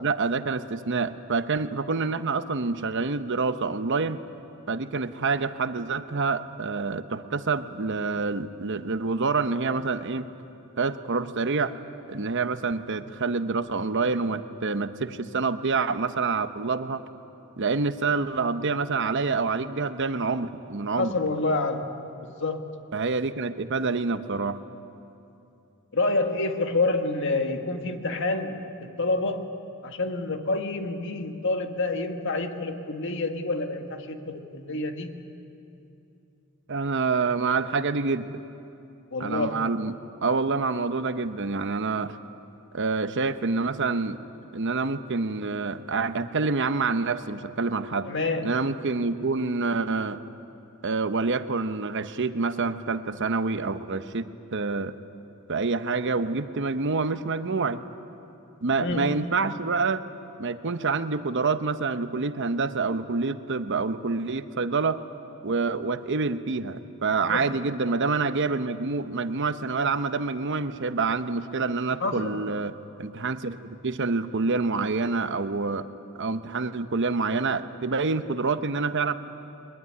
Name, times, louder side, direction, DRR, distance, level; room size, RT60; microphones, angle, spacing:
voice 1, 0.0-4.2 4.7-10.3 10.8-11.8 12.1-17.0 17.6-21.2 22.9-24.6 36.7-38.4 39.2-40.0 40.2-42.2 42.7-44.2 44.5-48.1 48.4-50.2 50.8-54.9 55.5-57.8 58.6-60.0 60.4-65.0 65.4-72.7 73.0-73.6 73.8-75.9 76.2-79.1, right 4 dB, 60° right, 11 dB, 0.9 m, -27 dB
voice 2, 21.0-22.8 25.9-29.5 29.8-35.2 39.1-39.7 48.0-48.6 58.8-59.2 67.3-67.4 72.0-72.4, left 2 dB, 60° left, 5 dB, 1.6 m, -28 dB
22.5 x 20.5 x 9.8 m, 2.7 s
head